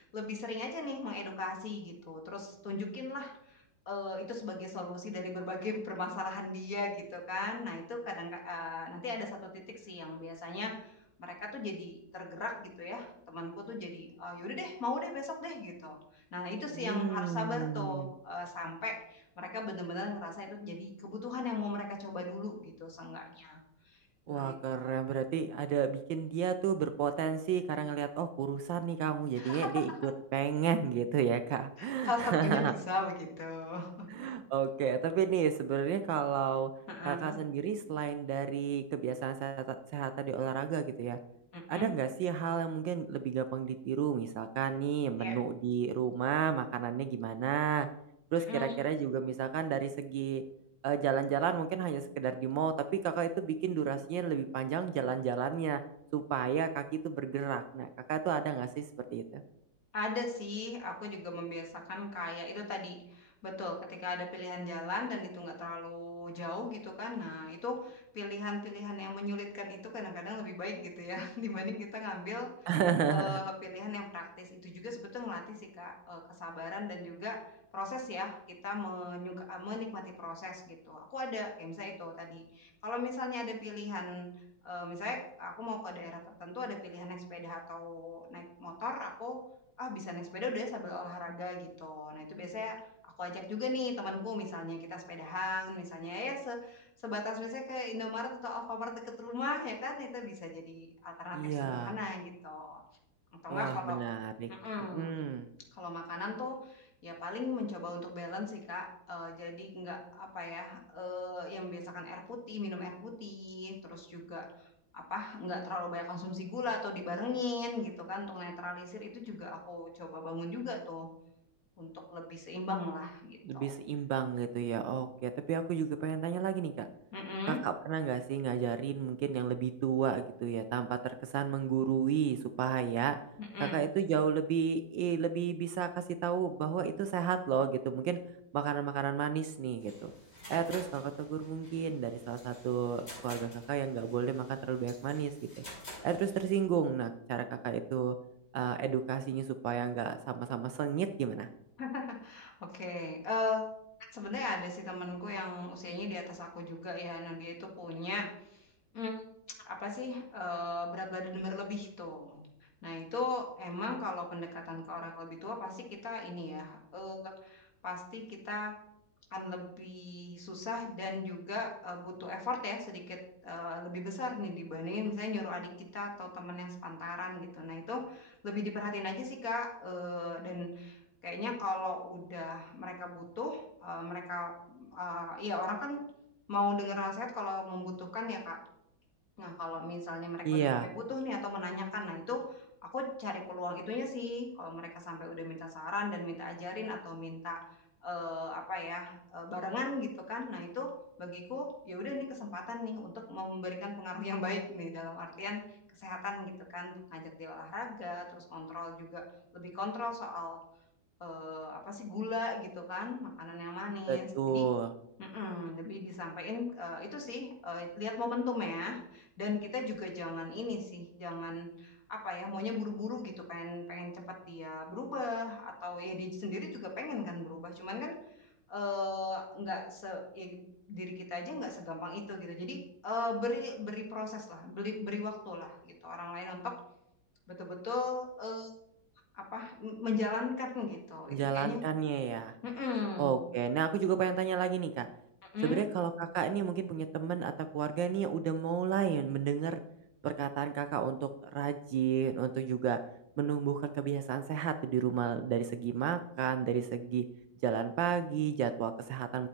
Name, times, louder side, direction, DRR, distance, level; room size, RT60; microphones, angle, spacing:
voice 1, 0.0-23.6 23.9-24.0 24.3-24.5 29.4-30.0 31.8-34.1 36.9-37.4 41.5-41.9 45.2-45.4 48.5-48.8 59.9-72.7 73.1-77.4 77.7-78.4 78.6-84.3 84.6-89.4 89.8-92.9 93.2-102.8 103.4-104.0 104.5-105.1 105.7-114.7 114.9-121.1 121.8-123.7 127.1-127.6 133.4-133.8 151.8-153.6 154.1-158.7 158.9-159.1 159.5-162.5 162.8-168.7 169.3-186.1 186.5-188.6 189.4-197.6 198.0-200.9 201.2-209.2 209.5-210.6 211.2-214.6 215.2-224.1 224.5-236.7 237.5-238.7 239.3-241.9 242.6-243.4 245.5-245.8, left 3 dB, 45° left, 2 dB, 2.2 m, -38 dB
voice 2, 16.7-18.1 24.3-32.7 34.1-36.7 37.0-41.2 41.7-47.9 48.3-50.4 50.8-55.8 56.1-58.9 59.1-59.4 72.7-73.4 101.3-102.0 103.5-104.5 104.8-105.5 123.4-126.9 127.5-133.2 133.6-138.2 138.5-140.1 140.5-145.3 146.0-148.2 148.5-151.5 190.4-190.9 214.1-214.9 241.3-242.6 243.2-245.1 245.6-249.8 250.2-253.0 253.4-257.2 257.6-259.5, right 8 dB, 75° right, 11 dB, 1.3 m, -32 dB
sound 1, 139.8-146.6, left 1 dB, 30° left, 4.9 m, -50 dB
11.5 x 7.9 x 4.3 m, 0.79 s
omnidirectional pair, 2.1 m